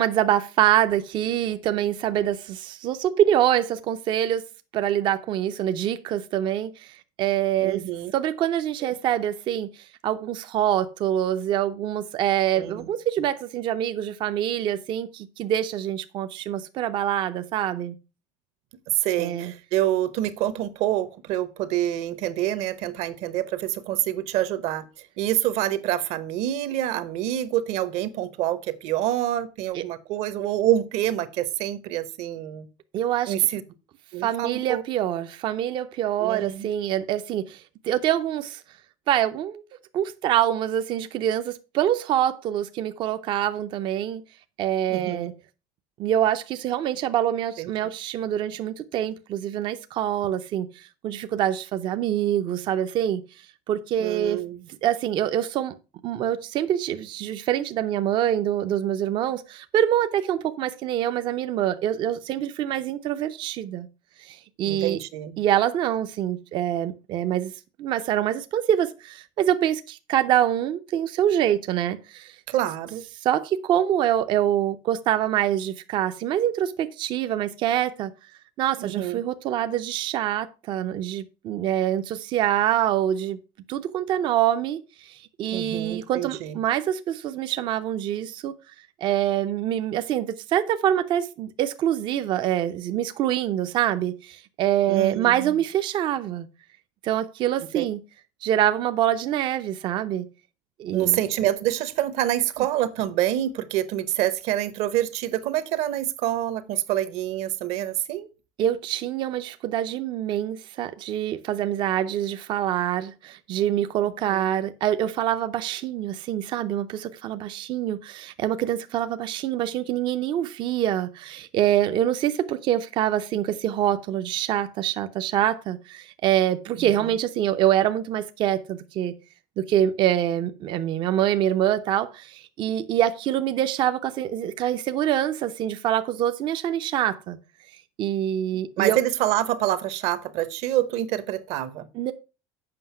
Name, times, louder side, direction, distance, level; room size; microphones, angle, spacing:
voice 1, 0.0-4.4 4.7-7.8 8.1-17.9 19.2-19.5 29.7-29.8 32.9-33.3 34.2-38.6 39.1-39.6 39.9-44.2 44.6-45.3 46.0-53.2 53.7-54.4 54.8-55.7 56.0-63.9 64.2-65.0 65.4-67.5 67.8-72.4 73.2-78.1 78.6-83.4 83.7-88.5 89.0-96.5 97.0-98.0 98.4-100.3 100.8-101.2 108.6-129.1 129.6-137.4 138.0-139.0 141.9-142.1, right 11 dB, 35° right, 0.6 m, -25 dB
voice 2, 7.6-8.1 8.8-8.9 12.5-12.9 19.0-24.9 25.2-32.7 33.3-33.6 34.1-34.8 36.2-36.7 44.9-45.3 47.6-47.7 54.0-54.7 64.6-65.4 72.5-73.0 78.8-79.2 85.5-86.6 94.9-95.6 97.7-97.9 100.9-108.3 114.3-114.5 126.8-127.1 138.8-141.9, right 13 dB, 55° right, 0.9 m, -26 dB
7.7 x 5.5 x 5.5 m
cardioid pair, 155°, 13 cm